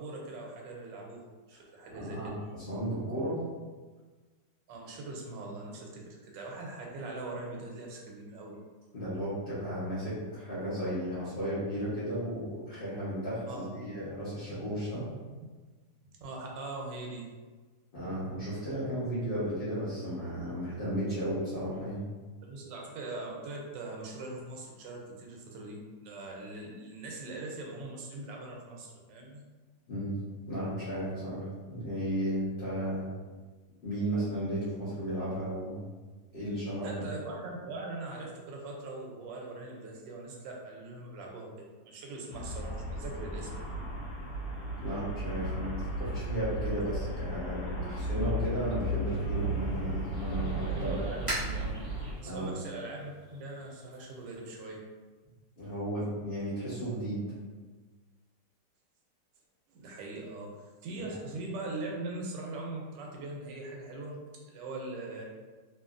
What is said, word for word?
كورة كده أو حاجة بيلعبوها، مش فاكر حاجة زي كده. صالونات الكورة. اه مش فاكر اسمها والله، نفسي افتكر كده، واحد حكى لي عليها قريب بتهيألي نفسي من الأول. ده اللي هو بتبقى ماسك حاجة زي عصاية كبيرة كده وخانها من تحت اه زي راس الشاكوش، صح؟ اه اه هي دي. آه شفت لها كام فيديو قبل كده بس ما ما اهتمتش قوي بصراحة يعني. بس على فكرة طلعت مشهورة هنا في مصر، اتشهرت كتير الفترة دي، ده ال- الناس اللي قالت لي هم المصريين بيلعبوا هنا في مصر، فاهم. مم. لا مش عارف صراحة. يعني انت مين مثلا لقيته في مصر بيلعبها او ايه اللي شبهه لا ده واحد واحد انا عرفته كده فترة، وهو قال وراني فيديوهات ليه وناس لا قالوا لي هم بيلعبوها وكده، مش فاكر اسمها الصراحة، مش متذكر الاسم. لا مش عارف، انا مفكرتش فيها قبل كده بس ك... كحصينة وكده انا بحب الخيل عموما ان انا العبها اه يعني. لا جميل أوي. بس هو اه ميكس الألعاب ده الصراحة شبه غريب شوية. هو يعني تحسه جديد. ده حقيقة اه. في في بقى اللعبة اللي أنا الصراحة اللي عمري ما اقتنعت بيها إن هي حاجة حلوة، اللي هو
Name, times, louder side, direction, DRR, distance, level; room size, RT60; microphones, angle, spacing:
voice 1, 0.0-2.3 4.7-8.6 13.5-13.8 15.3-15.5 16.2-17.3 22.4-29.4 36.8-41.5 41.9-43.5 47.8-47.9 50.7-51.8 52.2-54.8 59.7-65.2, right 2 dB, 85° right, -1 dB, 1.2 m, -41 dB
voice 2, 1.9-3.4 8.9-13.7 13.9-15.1 17.9-22.0 29.9-30.2 30.5-33.1 33.8-35.8 36.3-36.9 44.8-50.9 52.2-52.5 55.6-57.2 61.0-61.1, equal, 40° left, -14 dB, 0.8 m, -34 dB
Traffic noise roadway noise, 42.3-52.1, right 1 dB, 70° left, 0.9 m, -35 dB
sound 1, 49.3-54.5, right 1 dB, 15° right, 0.9 m, -43 dB
2.8 x 2.6 x 2.4 m, 1.4 s
omnidirectional pair, 1.9 m